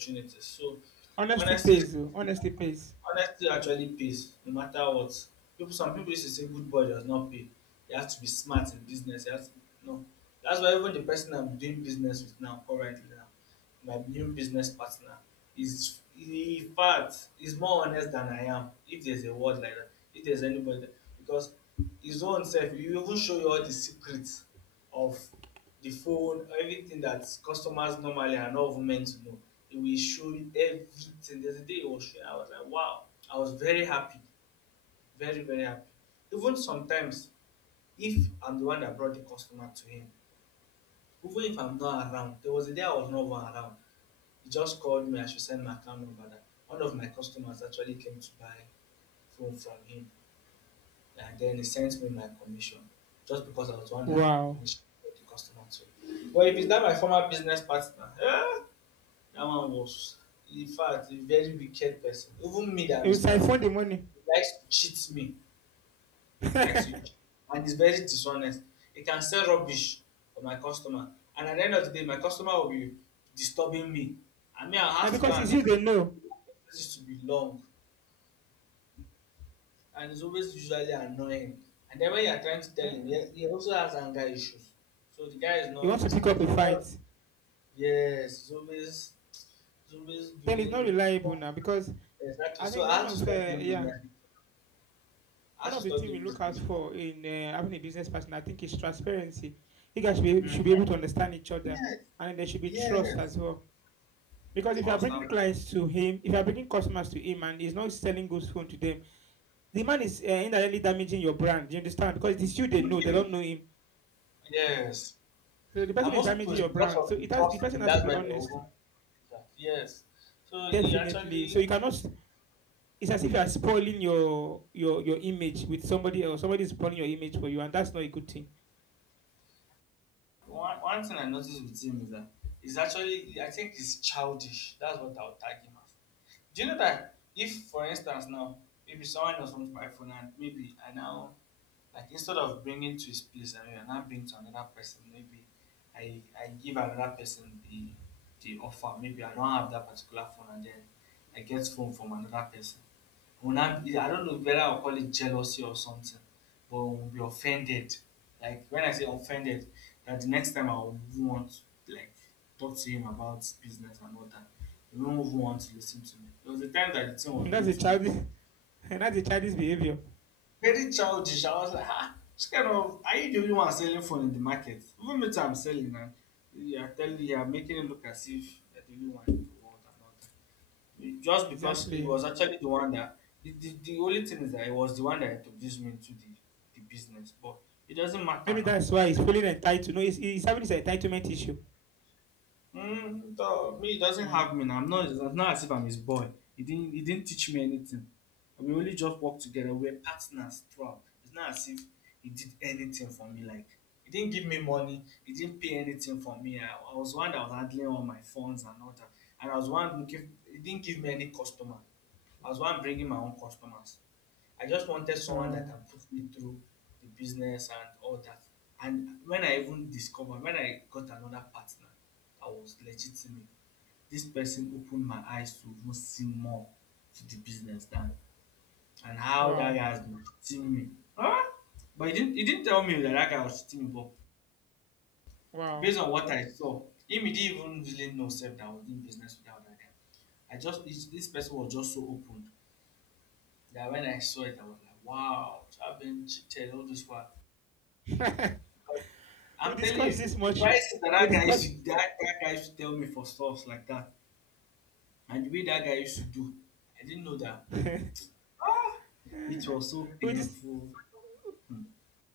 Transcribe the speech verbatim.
opportunities. So Honesty honesty pays, oh. Honesty pays. honesty actually pays no matter what. People some people used to say good boy does not pay. You have to be smart in business. You have to no. That's why even the person I'm doing business with now currently now, my new business partner, is in fact is more honest than I am. If there's a word like that, if there's anybody that, because his own self, he will even show you all the secrets of the phone, everything that customers normally are not even meant to know. He will show you everything. There's a day he was showing, I was like, wow. I was very happy, very, very happy. Even sometimes, if I'm the one that brought the customer to him, even if I'm not around, there was a day I was not even around. He just called me, I should send my account number that one of my customers actually came to buy phone from him. And then he sent me my commission just because I was the one that Wow. initiated the customer to. But if it's not my former business partner, yeah, that one was, in fact, a very wicked person. Even me that He will is my siphon the money. he likes to cheat me. He likes to cheat. And he's very dishonest. He can sell rubbish for my customer. And at the end of the day, my customer will be disturbing me. I mean, I And have to go because and it's you make they know. this to be long. And it's always usually annoying. And then when you're trying to tell him, he, he also has anger issues. So the guy is He not wants to pick up a understanding. fight. Yes, it's always it's always Then it's not giving reliable now because exactly. I So think I one have to of stop the doing yeah business. I one have of to the stop things we doing look out business. for in uh, having a business partner, I think, is transparency. You guys should be, should be able to understand each other, Yes, and there should be trust as yes. well. Because if you are Trust bringing and clients to him, if you are bringing customers to him, and he's not selling goods phone to them, the man is uh, indirectly damaging your brand. You understand? Because it's you they know, they don't know him. yes. So the person And is most people damaging is your because brand. of So the it has the trust person thing. has to That's be why they honest. even that. Yes. So he Definitely. So you actually cannot. It's as if you are spoiling your your your image with somebody else. Somebody is spoiling your image for you, and that's not a good thing. one one thing I noticed with him is that he's actually I think he's childish. That's what I would tag him as. Do you know that if, for instance, now maybe someone else wants my phone and maybe I now like instead of bringing to his place and I now bring to another person, maybe I I give another person the the offer. Maybe I don't have that particular phone and then I get phone from another person. Will not be, I don't know whether I'll call it jealousy or something, but will be offended. Like when I say offended, that the next time I will even want to like talk to him about business and all that. He won't even want to listen to me. There was a time that the thing was And that's going a to be childish. And that's a childish behavior. very childish. I was like, ah, it's kind of are you the only one selling phone in the market? Even me too, I'm selling and you are telling you are making it look as if you're the only one in the world and all that. Just because he Exactly. was actually the one that the, the, the only thing is that he was the one that introduced me into the, the business, but it doesn't matter Maybe now. that's why he's feeling entitled. No, he's, he's having this entitlement issue. Mm, so me, he doesn't have me now. I'm not. It's not as if I'm his boy. He didn't. He didn't teach me anything. We only just worked together. We're partners throughout. It's not as if he did anything for me. Like he didn't give me money. He didn't pay anything for me. I, I was one that was handling all my funds and all that. And I was one who give. He didn't give me any customer. I was one bringing my own customers. I just wanted someone that Wow. can put me through the business and all that. And when I even discovered, when I got another partner that was legitimate, this person opened my eyes to even see more to the business than and how that Wow. guy has been cheating me. Huh? But he didn't he didn't tell me that that guy was cheating me, but Wow. based on what I saw, him he didn't even really know self that I was doing business without that guy. I just this, this person was just so open that when I saw it, I was like, wow, so I've been cheated all this while. we I'm telling discussed you, this the much. prices that We that guy used discussed. to that, that guy used to tell me for stuff like that, and the way that guy used to do, I didn't know that. Ah, it was so we dis- painful. Hmm.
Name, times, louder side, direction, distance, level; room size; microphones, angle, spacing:
voice 1, 0.0-1.1 1.4-1.9 3.0-5.3 5.6-7.5 7.9-9.5 9.8-10.1 10.4-13.3 13.8-15.2 15.6-19.9 20.1-20.9 21.3-24.4 24.9-25.3 25.8-29.4 29.7-34.2 35.2-35.8 36.3-37.3 38.0-40.1 41.2-43.8 44.4-46.4 46.7-48.6 49.4-50.1 51.2-52.9 53.3-54.2 54.6-54.7 55.2-58.7 59.3-60.2 60.5-63.4 64.3-65.4 66.6-66.9 67.5-68.6 68.9-70.0 70.4-73.0 73.3-74.2 74.5-75.7 76.0-76.1 76.7-77.6 79.0-79.1 79.9-81.6 81.9-84.7 85.2-86.0 86.6-86.8 87.8-89.4 89.9-90.9 91.2-91.4 92.2-94.0 95.6-96.6 100.4-100.8 101.6-102.0 102.6-103.2 104.8-105.4 112.8-113.2 114.4-115.1 115.7-118.7 119.3-121.6 130.4-132.3 132.6-135.8 136.5-141.3 141.9-145.4 145.9-147.9 148.4-150.8 151.3-152.8 153.4-156.2 156.7-158.0 158.4-161.6 161.9-162.1 162.6-164.7 164.9-168.0 170.6-176.1 176.5-178.6 178.9-180.1 180.9-183.1 183.4-186.3 186.7-187.6 187.9-188.7 192.7-198.1 198.6-201.0 201.3-201.9 202.2-203.6 204.1-209.1 209.4-211.8 212.4-213.9 214.6-216.6 217.2-218.4 218.8-221.6 222.4-223.4 224.1-226.7 227.1-228.1 229.0-231.6 231.9-234.1 235.8-239.9 240.5-242.5 243.7-247.3 248.9-249.0 249.6-254.1 255.3-256.6 257.0-257.6 258.2-258.3 258.6-261.0 261.7-261.9, left 12 dB, 90° left, 1.0 m, -33 dB
voice 2, 1.2-2.9 54.1-54.6 63.0-64.0 66.4-67.0 75.0-76.1 82.8-82.9 85.8-86.8 90.5-91.9 92.6-93.9 95.6-99.5 100.0-101.8 102.2-103.6 104.5-109.0 109.7-113.6 115.7-118.4 120.7-122.0 123.0-128.4 167.3-168.2 168.8-170.0 181.6-182.2 188.5-191.5 194.2-194.4 215.3-215.7 229.4-229.7 235.5-235.9 248.1-248.5 249.0-249.1 249.6-250.7 251.2-251.6 257.7-258.1 259.4-259.8 260.2-260.5 261.2-261.5, right 6 dB, 40° right, 1.4 m, -29 dB
12.0 x 4.2 x 2.4 m
cardioid pair, 110°, 17 cm